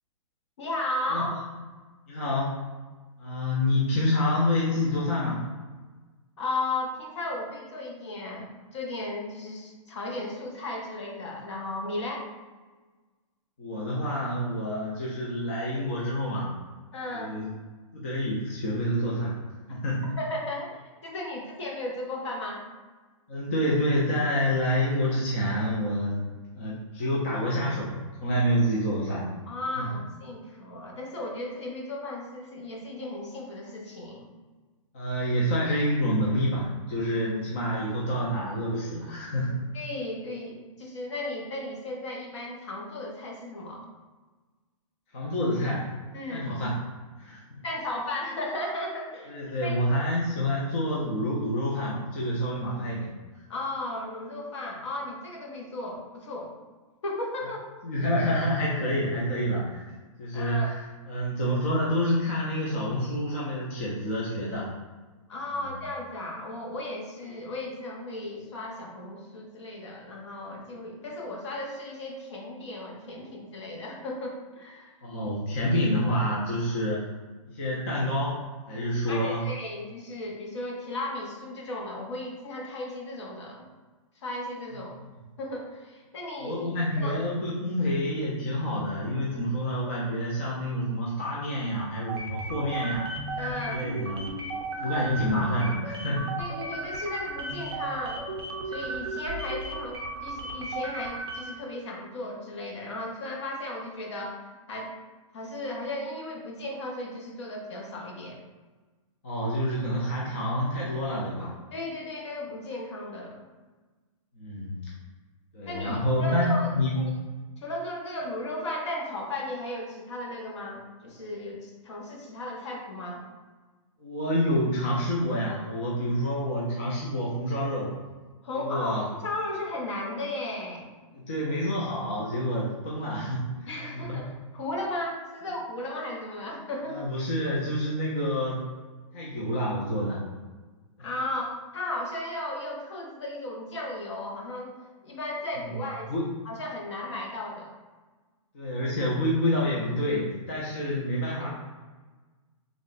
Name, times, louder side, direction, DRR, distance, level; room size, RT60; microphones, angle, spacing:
voice 1, 0.6-1.4 6.4-12.2 16.9-17.3 20.2-22.6 29.5-34.3 39.7-43.8 46.1-46.5 47.6-50.0 53.5-56.5 57.0-57.6 60.3-60.7 65.3-75.0 79.1-83.7 84.2-85.0 85.4-86.6 87.0-87.2 93.4-93.8 96.4-98.3 98.7-104.3 104.7-104.9 105.3-108.4 111.7-113.5 115.7-117.1 117.6-123.2 128.4-130.9 133.7-137.0 141.0-144.7 145.0-146.1 146.4-147.8 151.4-151.5, left 1 dB, 55° left, -1 dB, 0.9 m, -35 dB
voice 2, 2.1-2.5 3.2-5.4 13.6-16.5 17.1-17.5 17.9-19.3 19.7-20.2 23.3-26.2 26.5-29.2 29.7-29.9 34.9-39.6 45.1-45.9 46.3-46.8 47.2-47.4 49.3-53.1 57.8-59.8 60.2-64.7 65.6-65.7 75.0-77.1 77.5-78.4 78.7-79.4 86.4-93.1 93.7-94.3 94.8-96.3 109.2-111.5 114.4-114.7 115.5-117.0 124.0-127.9 128.5-129.1 131.1-134.2 136.9-138.7 139.1-140.2 141.0-141.1 146.1-146.2 148.5-151.5, equal, 25° left, -6 dB, 0.4 m, -28 dB
sound 1, 92.1-101.6, right 2 dB, 45° right, 0.6 m, -35 dB
3.4 x 2.1 x 3.9 m, 1.3 s
hypercardioid pair, 180°, 18 cm